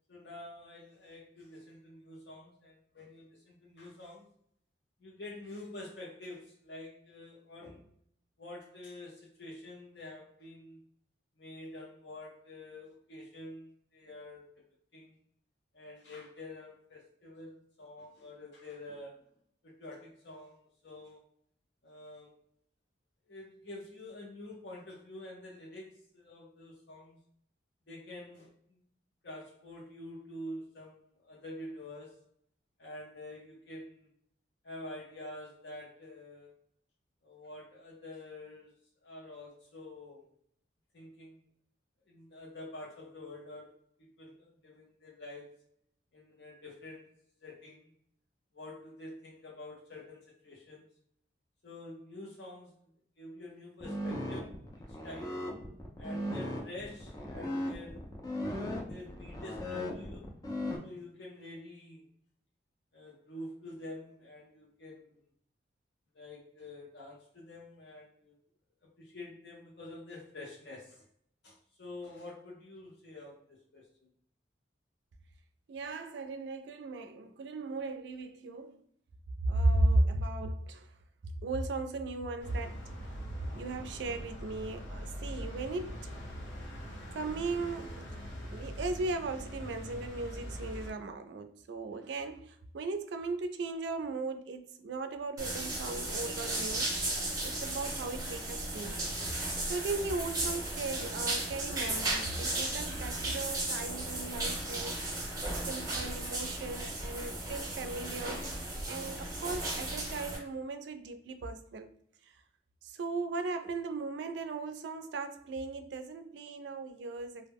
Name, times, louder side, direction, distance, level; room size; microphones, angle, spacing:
voice 1, 0.1-4.3 5.0-7.8 8.4-10.8 11.4-14.5 14.9-15.2 15.7-19.2 19.6-21.2 21.8-22.3 23.3-27.2 27.9-28.8 29.2-32.2 32.8-34.1 34.6-36.5 37.2-38.7 39.0-40.2 40.9-41.4 42.1-45.6 46.1-47.1 47.4-47.9 48.5-50.8 51.6-52.8 53.2-55.4 56.0-58.1 58.5-60.3 60.8-62.0 62.9-65.2 66.1-68.4 69.0-71.0 71.4-74.1, left 1 dB, 65° left, 0.6 m, -47 dB
sound 1, 53.8-60.8, left 1 dB, 20° left, 0.4 m, -37 dB
voice 2, 75.7-78.8 79.4-80.9 81.4-86.1 87.1-88.1 88.5-96.9 97.4-99.0 99.7-105.0 105.7-108.4 108.9-111.9 112.3-112.4 112.8-117.5, right 2 dB, 70° right, 0.3 m, -36 dB
sound 2, 82.4-90.9, equal, 85° left, 1.0 m, -43 dB
sound 3, 95.4-110.4, right 2 dB, 20° right, 0.8 m, -35 dB
2.1 x 2.0 x 3.4 m
head